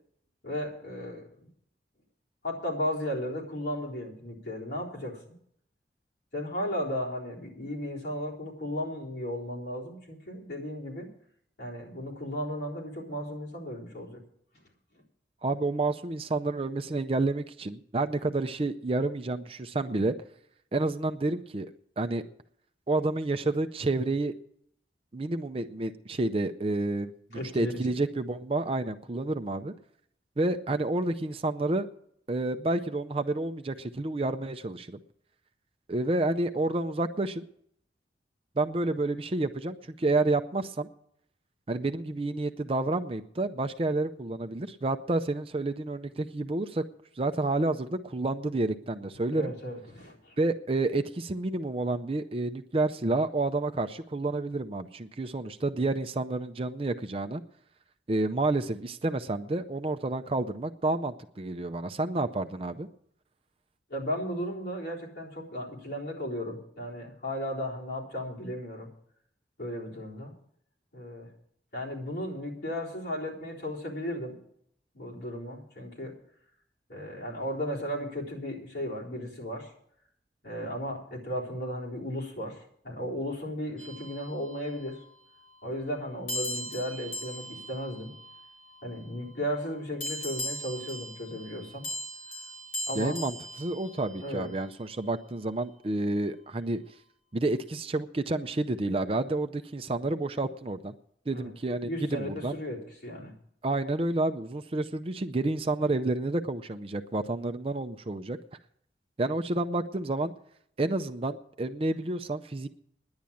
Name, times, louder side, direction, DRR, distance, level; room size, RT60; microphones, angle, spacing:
voice 1, 0.4-1.2 2.4-5.2 6.3-11.1 11.6-14.2 27.3-27.9 49.4-50.4 63.9-68.9 69.6-70.3 70.9-71.3 71.7-74.4 74.9-76.1 76.9-79.7 80.4-85.0 85.6-88.1 88.8-91.9 92.9-93.2 94.2-94.5 101.3-101.5 101.9-103.3, equal, 75° left, -4 dB, 3.7 m, -35 dB
voice 2, 15.4-20.1 20.7-21.7 22.0-22.2 22.9-24.3 25.1-29.7 30.4-31.9 32.3-35.0 35.9-37.4 38.6-40.9 41.7-46.8 47.2-49.5 50.4-57.4 58.1-62.9 92.9-96.8 97.3-100.9 101.3-102.5 103.6-108.4 109.2-110.3 110.8-112.7, right 2 dB, 30° right, 9 dB, 0.5 m, -29 dB
sound 1, 83.8-85.0 86.3-89.0 90.0-94.5, left 1 dB, 50° left, 3.7 m, -39 dB
10.5 x 8.9 x 8.4 m, 0.69 s
head